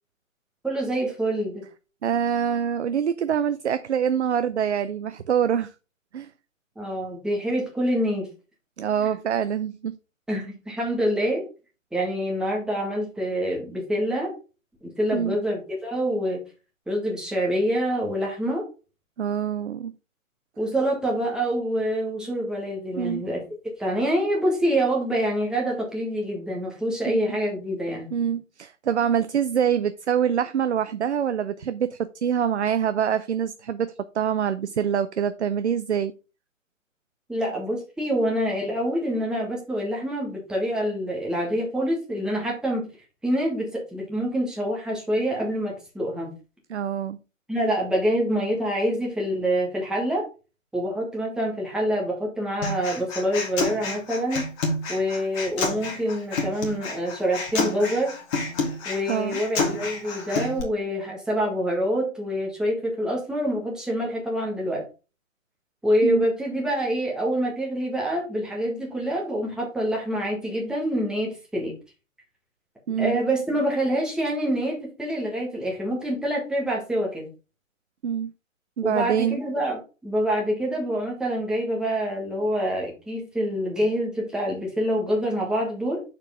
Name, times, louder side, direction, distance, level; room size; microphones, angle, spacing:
voice 1, 0.6-1.6 6.7-8.3 10.3-11.5 11.9-14.3 15.0-16.4 16.9-18.7 20.6-23.4 23.8-28.1 37.3-42.9 43.2-46.3 47.5-50.2 50.7-54.4 54.9-58.1 58.8-64.8 65.8-71.7 73.0-77.3 78.8-86.0, equal, ahead, 1.4 m, -26 dB
voice 2, 2.0-5.7 6.1-6.3 8.8-10.0 15.1-15.3 19.2-19.9 23.0-23.2 27.1-27.4 28.1-36.1 46.7-47.2 59.1-59.4 66.0-66.3 72.9-73.2 78.0-78.3 78.8-79.4, right 8 dB, 60° right, 0.6 m, -25 dB
Human voice, 52.6-60.6, left 3 dB, 25° left, 1.9 m, -29 dB
6.6 x 4.5 x 5.0 m
figure-of-eight pair, 135°, 40 cm